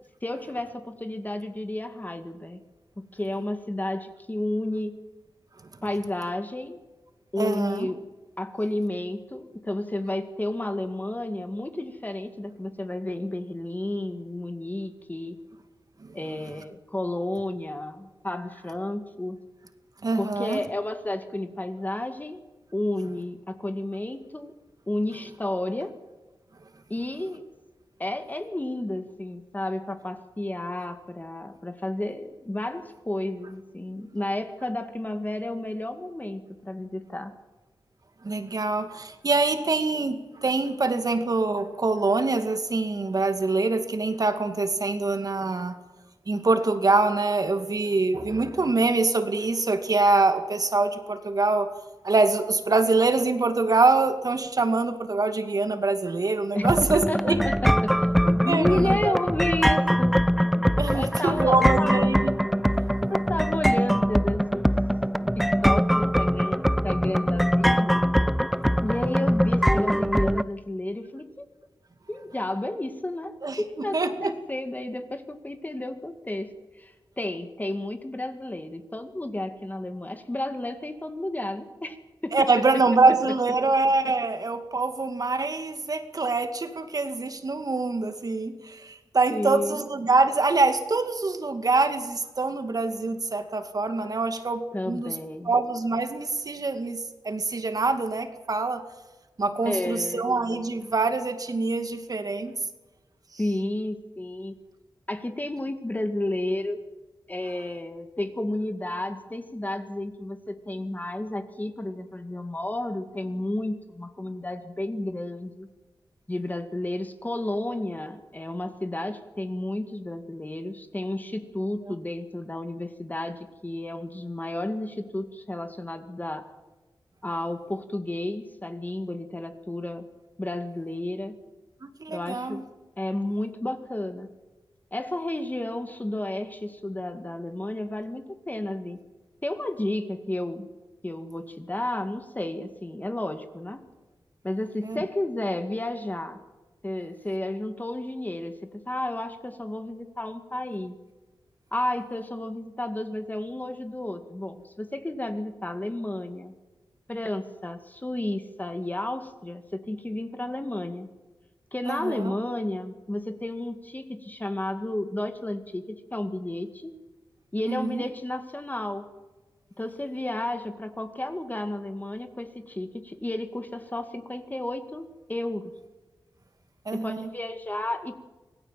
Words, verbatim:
se eu tivesse a oportunidade, eu diria Heidelberg, porque é uma cidade que une paisagem, une uhum. acolhimento. Então você vai ter uma Alemanha muito diferente da que você vai ver em Berlim, Munique, é, Colônia, sabe, Frankfurt, uhum. porque é uma cidade que une paisagem, une acolhimento, une história e é, é linda, assim, sabe, para passear, para fazer várias coisas, assim. Na época da primavera é o melhor momento para visitar. Legal. E aí tem, tem, por exemplo, colônias assim brasileiras que nem está acontecendo na, em Portugal, né? Eu vi, vi muito meme sobre isso, que a, o pessoal de Portugal, aliás, os brasileiros em Portugal estão chamando Portugal de Guiana brasileiro, um negócio assim. Eu vi isso. Eu estava olhando diabo é isso, né? O que está acontecendo aí depois que eu fui entender o contexto? Tem, tem muito brasileiro em todo lugar aqui na Alemanha. Acho que brasileiro tem em todo lugar, né? É, não, brasileiro é, é o povo mais eclético que existe no mundo, assim. Tá em Sim. todos os lugares. Aliás, todos os lugares estão no Brasil, de certa forma, né? Eu acho que é o, um dos povos mais miscigenados, é miscigenado, né? Que fala... Uma construção é. aí de várias etnias diferentes. Sim, sim. Aqui tem muito brasileiro, é, tem comunidades, tem cidades em que você tem mais. Aqui, por exemplo, onde eu moro, tem muito, uma comunidade bem grande de brasileiros. Colônia é uma cidade que tem muitos brasileiros. Tem um instituto dentro da universidade que é um dos maiores institutos relacionados a ao português, a língua, a literatura brasileira. Ah, que legal. Eu acho é muito bacana. Essa região sudoeste e sul da, da Alemanha vale muito a pena vir. Tem uma dica que eu, que eu vou te dar, não sei, assim, é lógico, né? Mas assim, hum. se você quiser viajar, você, você juntou um dinheiro, você pensa, ah, eu acho que eu só vou visitar um país. Ah, então eu só vou visitar dois, mas é um longe do outro. Bom, se você quiser visitar a Alemanha, França, Suíça e Áustria, você tem que vir para a Alemanha. Porque na uhum. Alemanha, você tem um ticket chamado Deutschland Ticket, que é um bilhete, e ele uhum. é um bilhete nacional. Então, você viaja para qualquer lugar na Alemanha com esse ticket, e ele custa só cinquenta e oito euros. Uhum. Você pode viajar e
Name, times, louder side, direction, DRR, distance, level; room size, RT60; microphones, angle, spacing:
voice 1, 0.2-2.6 3.0-5.0 5.8-6.8 7.3-8.0 8.4-15.4 16.1-19.4 20.2-22.4 22.7-24.5 24.9-25.9 26.9-27.5 28.0-37.3 56.5-58.1 58.4-60.1 60.9-62.1 63.1-64.7 65.3-68.0 68.8-71.4 72.1-82.0 82.2-82.5 89.3-89.8 94.7-95.5 99.6-100.3 103.4-104.6 105.1-106.8 107.3-115.7 116.3-126.4 127.2-130.1 130.4-131.4 132.1-132.7 133.0-134.3 134.9-139.0 139.4-140.7 141.0-143.8 144.4-146.4 146.8-150.9 151.7-156.5 157.1-161.1 161.7-167.0 167.5-169.1 169.8-175.7 176.9-178.2, left 1 dB, 20° left, 7 dB, 2.2 m, -32 dB
voice 2, 7.4-7.9 16.0-16.2 20.0-20.6 38.2-45.8 46.3-51.7 52.0-57.4 58.2-59.2 60.8-62.3 68.7-68.8 73.4-73.6 73.9-74.3 82.3-95.2 95.4-98.8 99.4-102.5 131.8-132.6 144.8-145.0 161.9-162.3 167.7-168.0 176.9-177.3, right 3 dB, 50° right, 8 dB, 2.4 m, -25 dB
sound 1, 56.6-70.4, equal, ahead, 0.7 m, -22 dB
25.5 x 17.5 x 7.7 m, 1.2 s
cardioid pair, 65°, 8 cm